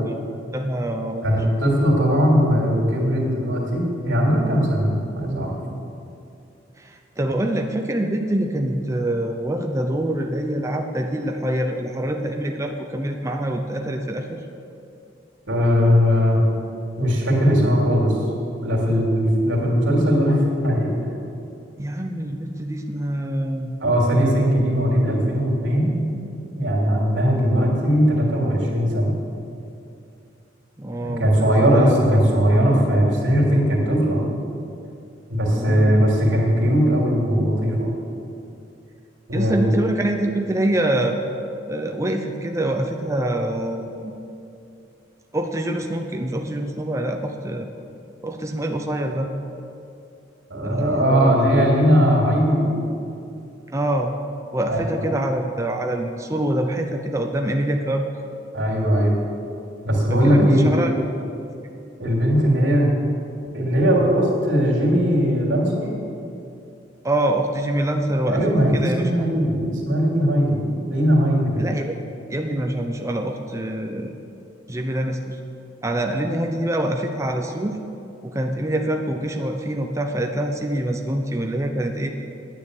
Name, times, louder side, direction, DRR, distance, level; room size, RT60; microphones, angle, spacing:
voice 1, 0.5-1.4 6.8-14.4 21.8-23.7 30.8-31.9 35.5-36.1 39.3-41.2 41.7-44.1 45.3-47.7 48.2-49.3 50.6-51.5 53.7-54.1 54.5-58.0 60.1-60.9 67.0-69.2 71.6-72.0 72.3-74.1 74.7-75.4 75.8-77.8 78.2-82.1, right 1 dB, 15° right, 3 dB, 0.7 m, -25 dB
voice 2, 1.2-5.6 15.5-16.4 17.0-18.1 18.6-20.9 23.8-26.1 26.5-29.1 30.9-34.2 35.3-37.9 39.3-39.7 50.5-52.7 54.7-55.1 58.5-59.1 59.8-60.7 62.0-62.9 63.5-65.9 68.2-70.6 70.9-71.7, equal, 90° right, -2 dB, 3.1 m, -19 dB
9.6 x 9.6 x 8.3 m, 2.7 s
head